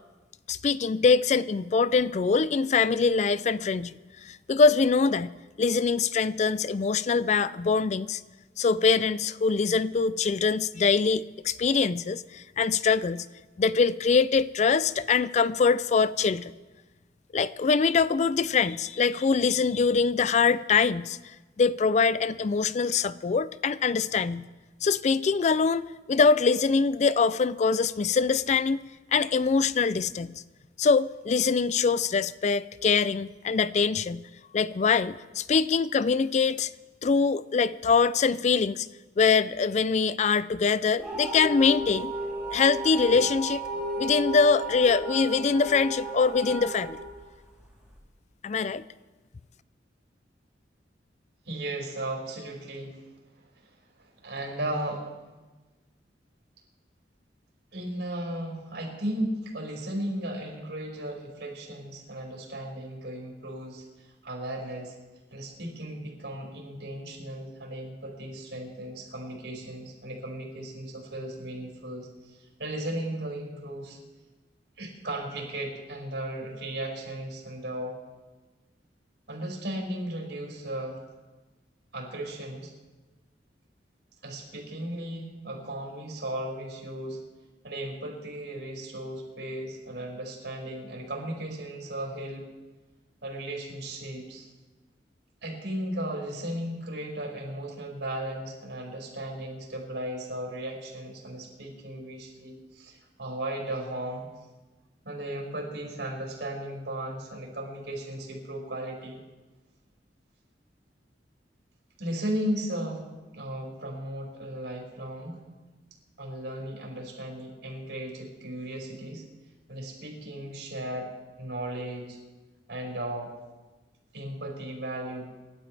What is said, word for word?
Speaking takes an important role in family life and friendship because we know that listening strengthens emotional ba- bondings. So, parents who listen to children's daily experiences and struggles that will create a trust and comfort for children. Like when we talk about the friends like who listen during the hard times, they provide an emotional support and understanding. So speaking alone without listening, they often causes misunderstanding and emotional distance. So listening shows respect, caring and attention, like while speaking communicates through like thoughts and feelings, where uh, when we are together they can maintain healthy relationship within the rea- within the friendship or within the family. Am I right? Yes, absolutely. And uh, in uh, I think uh, listening uh, encourage uh, reflections and understanding uh, improves awareness, and speaking become intentional, and empathy strengthens communications, and the communications of feels meaningful, and listening uh, improves conflict and uh, reactions, and uh, understanding reduce uh, aggressions. Uh, speakingly, a calmly solve issues, and empathy restores space and understanding, and communications uh, help uh, relationships. I think uh, listening create a emotional balance, and understanding stabilize our reactions, and speaking wisely avoid the harm, and the empathy understanding bonds, and the communications improve quality. Listenings uh, uh, promote a lifelong and learning, understanding, encourage curiosities, and speaking, share knowledge, and uh, empathy, value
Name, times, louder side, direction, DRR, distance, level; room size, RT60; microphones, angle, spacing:
voice 1, 0.5-4.0 4.2-8.2 8.6-13.3 13.6-16.5 17.3-21.2 21.6-24.5 24.8-28.8 29.1-30.3 30.8-34.3 34.5-36.7 37.0-38.9 39.2-42.1 42.5-43.6 44.0-47.0 48.4-48.8, left 5 dB, 40° left, 17 dB, 0.4 m, -23 dB
sound 1, 41.0-47.9, right 1 dB, 5° right, 3.4 m, -34 dB
voice 2, 51.5-53.1 54.0-55.1 57.7-64.9 65.3-74.0 74.8-78.0 79.3-81.0 81.9-82.7 84.2-87.2 87.6-92.5 93.2-94.5 95.4-104.3 105.0-109.2 112.0-115.4 116.2-119.2 119.7-121.1 121.4-122.2 122.7-123.3 124.1-125.3, right 1 dB, 80° right, 0 dB, 5.4 m, -36 dB
26.5 x 12.5 x 3.4 m, 1.2 s
head